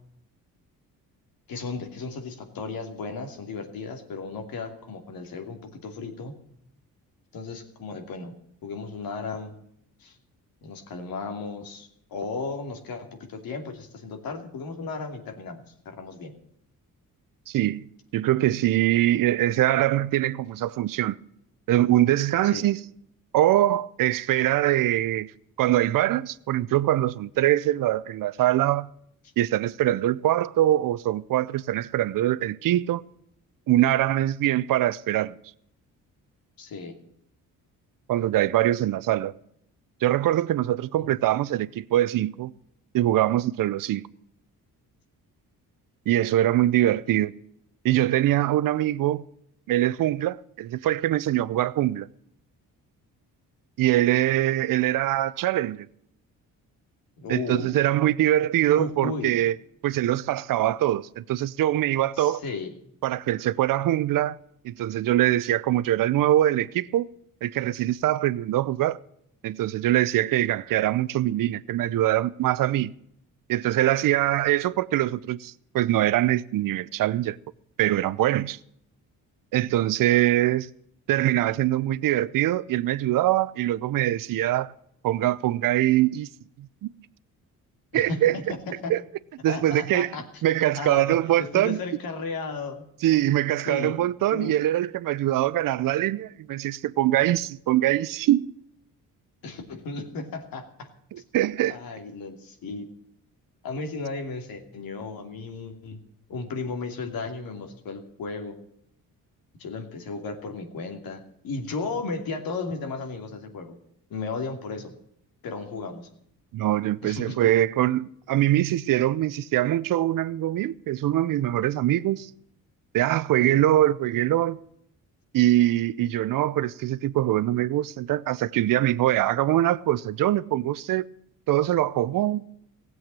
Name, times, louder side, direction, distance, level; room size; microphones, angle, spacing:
voice 1, 1.5-6.3 7.3-8.3 8.6-9.5 10.0-10.2 10.6-16.3 22.5-22.7 36.6-37.0 41.0-41.1 57.2-57.7 58.8-59.3 62.2-62.7 87.9-88.4 88.8-88.9 89.5-90.2 90.7-92.8 93.7-94.0 94.3-94.5 99.4-100.9 101.6-102.9 103.6-106.0 106.3-108.6 109.6-113.7 114.1-114.9 115.4-116.1 117.0-117.4 123.4-123.6, left 4 dB, 75° left, 2.8 m, -35 dB
voice 2, 17.5-21.2 21.7-22.8 23.3-25.3 25.6-28.9 29.4-33.0 33.7-35.3 38.1-39.3 40.0-42.5 42.9-44.1 46.1-47.4 47.8-49.2 49.7-52.1 53.8-55.9 57.3-59.6 59.8-62.4 63.0-64.4 64.6-67.1 67.4-69.0 69.4-72.9 73.5-77.4 77.8-78.6 79.5-80.7 81.1-84.7 85.0-86.3 86.6-86.9 87.9-88.4 88.9-89.0 89.4-90.1 90.4-91.8 93.0-98.5 101.1-101.8 116.5-122.3 122.9-124.6 125.3-131.0 131.5-132.4, right 13 dB, 65° right, 0.6 m, -23 dB
17.0 x 7.9 x 8.7 m
cardioid pair, 90°, 35 cm